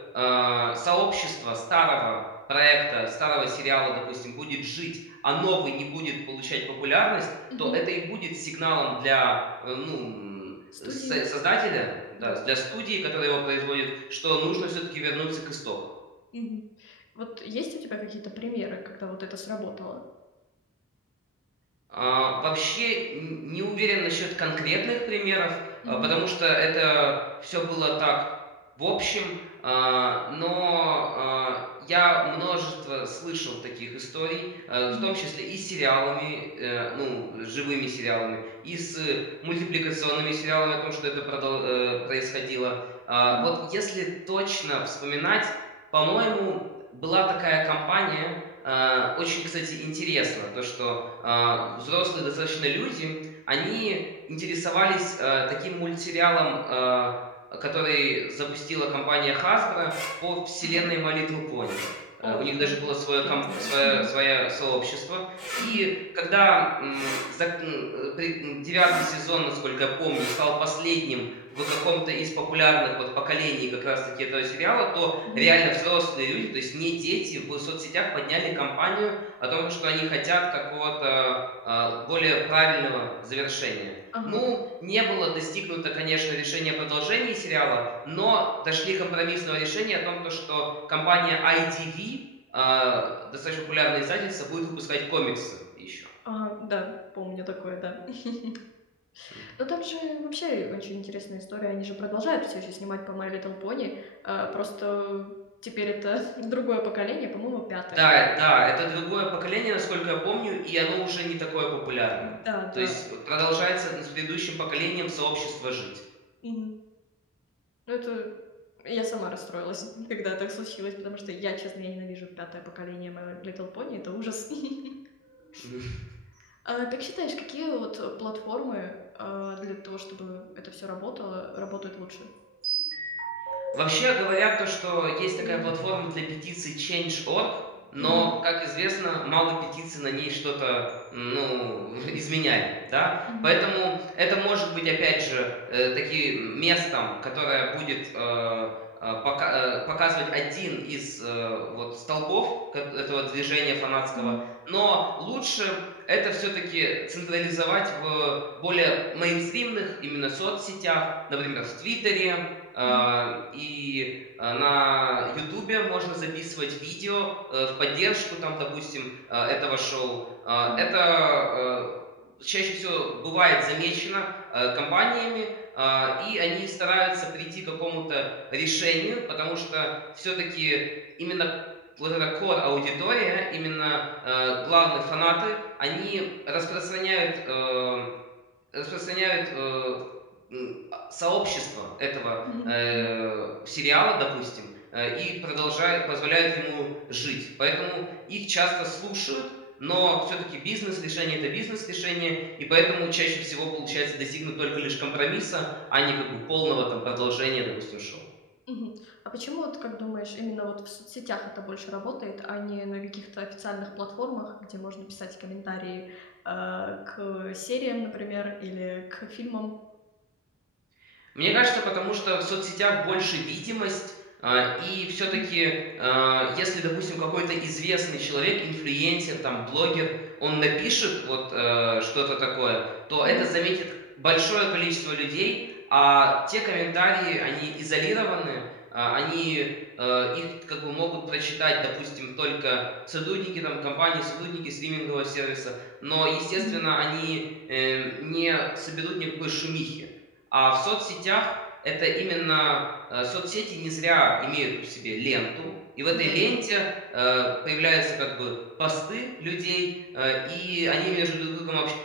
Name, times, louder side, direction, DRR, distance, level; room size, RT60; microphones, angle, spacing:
voice 1, 0.1-2.2 2.5-4.9 5.2-7.3 7.6-9.4 9.6-10.5 10.8-15.8 21.9-27.1 27.4-28.1 28.8-42.7 43.1-45.4 45.9-46.6 46.9-48.3 48.6-53.1 53.5-54.0 54.3-57.1 57.6-59.9 60.2-61.9 62.2-65.9 66.1-72.9 73.3-81.3 81.6-83.9 84.3-90.6 90.9-92.2 92.5-96.0 108.0-112.3 112.8-115.9 125.6-126.0 133.7-137.5 137.9-140.8 141.1-148.7 149.0-154.3 154.7-155.8 156.1-162.4 162.7-164.1 164.4-170.2 170.5-171.9 172.4-174.2 174.5-175.5 175.7-178.2 178.5-179.9 180.2-180.8 181.2-181.5 182.0-188.0 188.7-190.0 190.5-190.7 191.1-192.4 192.7-198.0 198.3-199.4 199.8-208.2 221.4-224.0 224.4-225.7 226.0-233.8 234.2-235.6 235.9-238.6 238.9-239.7 240.0-242.8 243.1-247.4 247.7-250.1 250.5-251.5 251.8-252.8 253.1-255.7 256.0-256.8 257.1-258.5 258.8-259.9 260.1-261.9, right 3 dB, 45° right, 1 dB, 0.5 m, -26 dB
voice 2, 10.7-11.2 12.2-12.4 16.3-20.0 25.8-26.1 34.9-35.2 43.3-43.6 60.6-60.9 62.2-62.8 63.2-64.1 65.6-65.9 75.3-75.6 84.1-84.5 96.2-98.6 99.2-105.3 105.6-108.1 112.2-113.0 116.4-116.7 117.9-118.3 118.8-124.9 125.5-125.7 126.6-132.3 138.0-138.3 143.3-143.6 154.1-154.4 162.8-163.1 170.7-170.9 192.4-193.1 208.7-219.8 225.2-225.5 233.2-233.5 246.6-246.8 256.1-256.6, left 3 dB, 55° left, 5 dB, 0.4 m, -34 dB
sound 1, 59.8-60.1 61.6-61.9 63.5-63.8 65.4-65.7 66.9-67.2 68.8-69.1 70.1-70.4 71.5-71.8, equal, ahead, 0.9 m, -33 dB
sound 2, 125.2-125.9 129.6-131.0 131.8-133.7 134.3-135.9 136.8-138.1 138.7-138.8 139.0-140.3 140.9-141.0 141.2-142.2, right 4 dB, 65° right, 1.5 m, -38 dB
3.9 x 3.0 x 2.7 m, 1.1 s
head